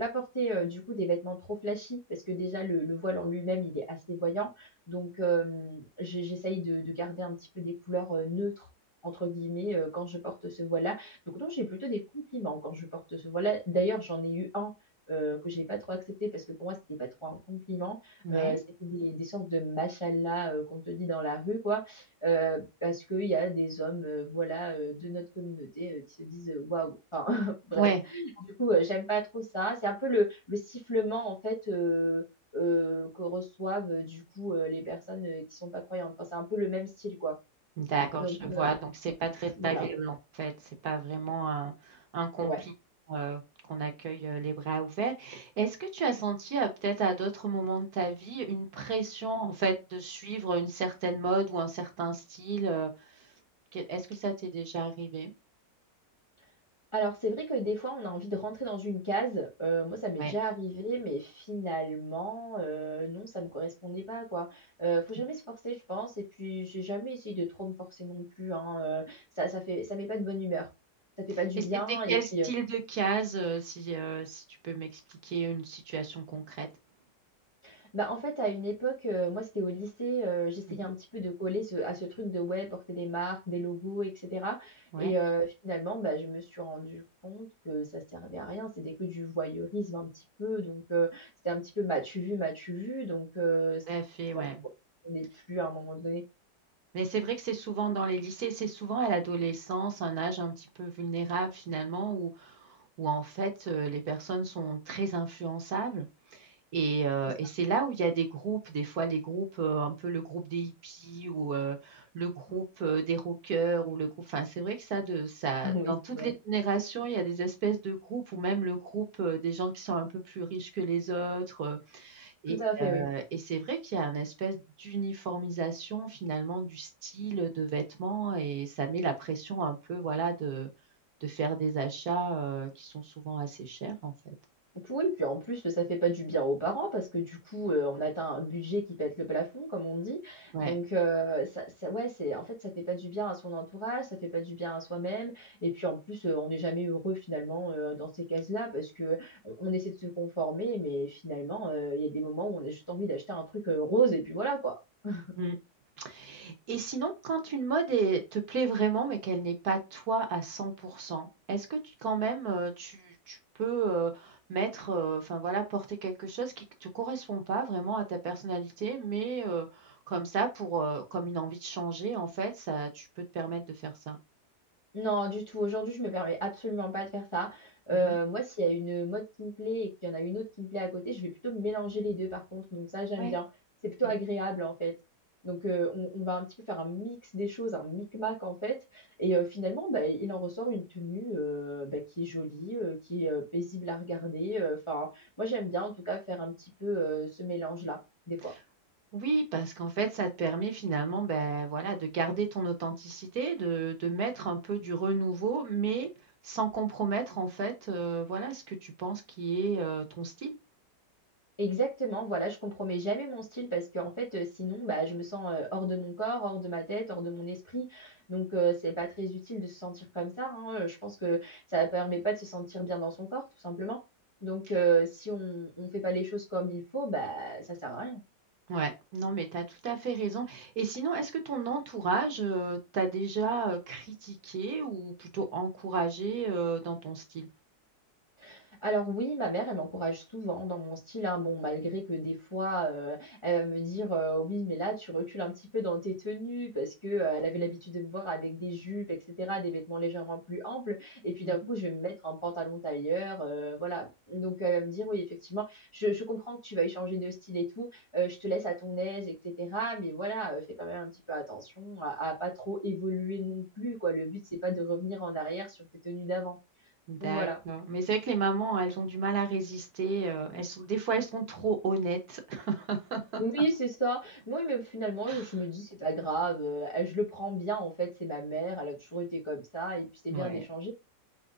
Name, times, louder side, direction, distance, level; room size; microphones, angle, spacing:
voice 1, 0.0-8.7 9.0-14.7 15.1-28.3 28.6-32.2 32.5-37.4 38.2-38.6 39.6-39.9 42.4-42.6 56.9-70.7 71.2-72.5 77.6-93.8 94.3-94.5 95.0-96.2 115.6-116.3 122.5-123.1 134.8-154.8 155.0-155.2 174.9-183.5 183.8-184.9 185.4-198.0 198.3-198.5 211.6-224.0 224.4-228.2 238.4-266.6 267.2-267.6 273.4-280.9, right 2 dB, 20° left, 1.2 m, -32 dB
voice 2, 18.2-18.6 27.8-28.0 37.8-40.5 40.8-42.5 43.1-43.4 43.7-52.9 53.2-53.3 53.7-55.3 60.2-60.3 72.1-76.7 84.9-85.1 93.9-94.5 96.9-102.7 103.0-130.7 131.2-134.1 140.5-140.7 155.4-155.6 156.0-174.2 178.0-178.1 183.2-183.3 199.1-206.1 206.4-210.6 228.7-237.5 247.6-247.7 251.5-251.6 267.1-273.4 275.3-275.5 280.3-280.6, right 5 dB, 60° right, 1.4 m, -32 dB
4.5 x 4.1 x 2.4 m
omnidirectional pair, 1.9 m